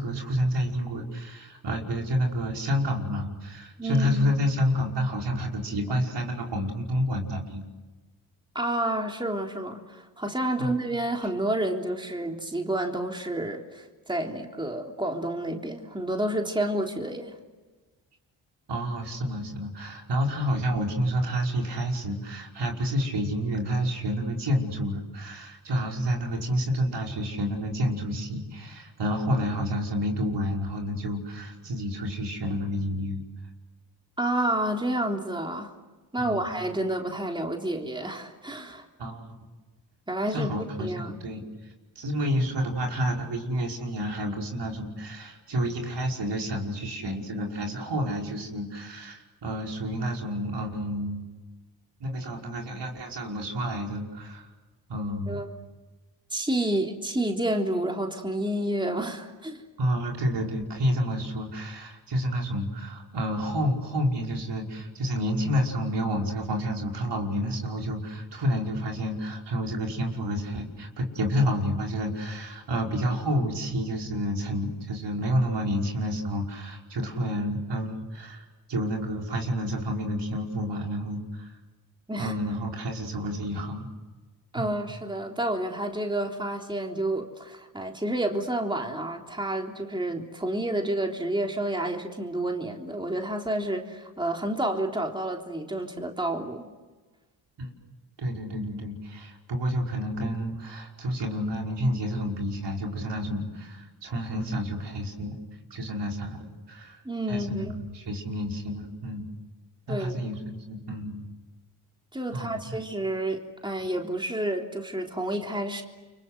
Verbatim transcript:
和出生在英国，呃呃，就那个香港的嘛。虽然他出生嗯，在香港，但好像他的籍贯是在那个广东东莞那边。啊，是吗？是吗？好像就那嗯，边很多人就是籍贯都是在那个广东那边，很多都是迁过去的耶。哦，是吗？是吗？然后他好像我听说他最开始还不是学音乐，他是学那个建筑的，就好像是在那个金斯顿大学学那个建筑系，然后后来好像是没读完，然后呢就自己出去学了那个音乐。啊，这样子啊，那我嗯，还真的不太了解耶，啊，原来是这好好像样。对，这么一说的话，他的那个音乐生涯还不是那种就一开始就想着去学这个，还是后来就是呃属于那种嗯。那个叫那个叫要要怎么说来着？嗯弃弃建筑，然后从音乐嘛。啊，对对对，可以这么说，就是那种呃后后面就是就是年轻的时候没有往这个方向走，他老年的时候就突然就发现很有这个天赋和才，不也不是老年吧，就是呃比较后期就是成就是没有那么年轻的时候，就突然嗯有那个发现了这方面的天赋吧，然后嗯然后开始走了这一行。嗯。嗯，是的，但我觉得他这个发现就，哎，其实也不算晚啊。他就是从业的这个职业生涯也是挺多年的，我觉得他算是呃很早就找到了自己正确的道路。嗯，对对对对对，不过就可能跟周杰伦啊、林俊杰这种比起来，就不是那种从很小就开始就是那啥了，开始那个嗯，学习练习了。嗯，那他这对，也算是嗯就他其哦实，嗯，也不是就是从一开始。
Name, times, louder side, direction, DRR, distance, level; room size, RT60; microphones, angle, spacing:
voice 1, 0.0-7.6 10.6-10.7 18.7-33.2 36.2-36.5 39.0-39.3 40.3-51.2 52.0-54.5 54.9-55.4 59.8-81.6 82.2-83.9 84.5-84.7 97.6-97.7 98.2-105.4 105.7-107.0 107.3-109.2 109.9-111.2 112.3-112.8 113.8-113.9, equal, 60° right, 1 dB, 5.6 m, -29 dB
voice 2, 3.8-4.3 8.6-17.4 34.2-35.7 36.1-38.8 40.1-40.5 40.8-41.2 55.3-55.5 56.3-59.6 82.1-82.3 84.5-96.7 107.1-107.7 109.9-110.2 112.1-115.8, right 1 dB, 10° right, 2 dB, 3.5 m, -29 dB
29.5 x 24.5 x 8.1 m, 1.3 s
supercardioid pair, 55°, 47 cm